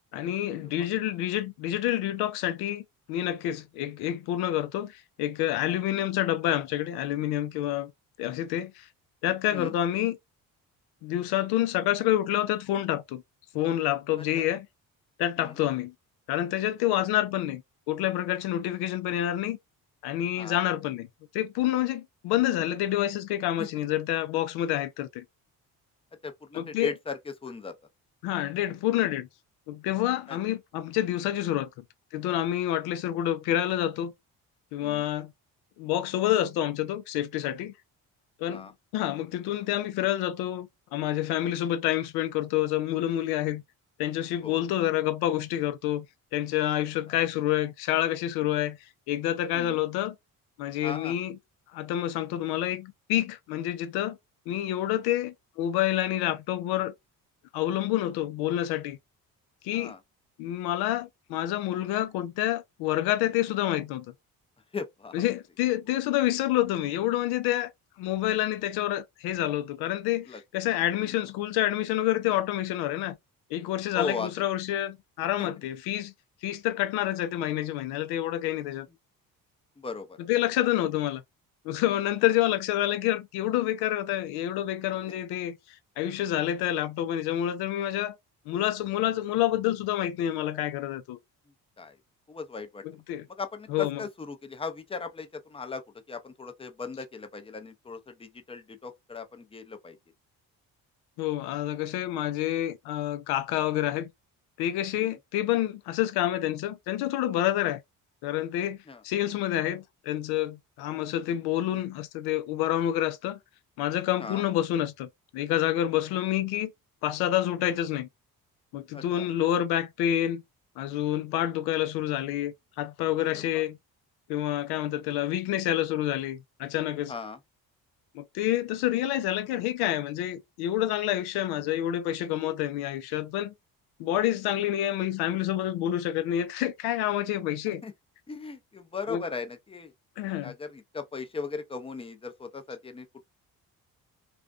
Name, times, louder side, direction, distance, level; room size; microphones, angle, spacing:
voice 1, 0.0-7.9 8.2-8.9 9.2-10.2 11.0-13.2 13.5-14.7 15.2-15.9 16.3-17.6 17.9-19.6 20.0-21.1 21.3-25.2 26.5-26.9 28.2-29.3 29.7-31.7 32.1-34.1 34.7-35.3 35.8-37.7 38.4-43.6 44.0-46.1 46.3-48.8 49.1-50.1 50.6-51.4 51.7-54.2 54.5-56.9 57.5-59.0 59.6-59.9 60.4-64.1 65.1-67.7 68.0-73.2 73.5-76.1 76.4-78.9 80.3-81.2 81.6-85.6 86.0-88.2 88.5-91.2 92.8-93.3 93.7-94.0 101.2-104.1 104.6-107.8 108.2-113.4 113.8-116.7 117.0-118.1 118.7-120.4 120.8-123.8 124.3-127.1 128.1-133.5 134.0-137.8 139.1-139.2 140.2-140.5, left 13 dB, 80° left, 0.5 m, -28 dB
voice 2, 26.2-27.7 30.3-30.4 34.8-35.1 38.5-38.7 44.4-44.6 47.1-47.2 49.5-49.8 50.8-51.2 59.7-60.0 64.7-65.3 70.3-70.4 71.1-71.3 73.9-74.3 75.4-75.5 79.8-80.2 91.8-92.0 92.3-93.0 93.4-95.8 96.1-100.0 104.9-105.2 108.9-109.0 114.2-114.4 118.9-119.3 123.3-123.6 127.1-127.4 134.1-134.3 137.7-137.9 138.3-139.9 140.4-143.2, left 5 dB, 15° left, 0.5 m, -38 dB
2.4 x 2.2 x 2.3 m
supercardioid pair, 75°, 38 cm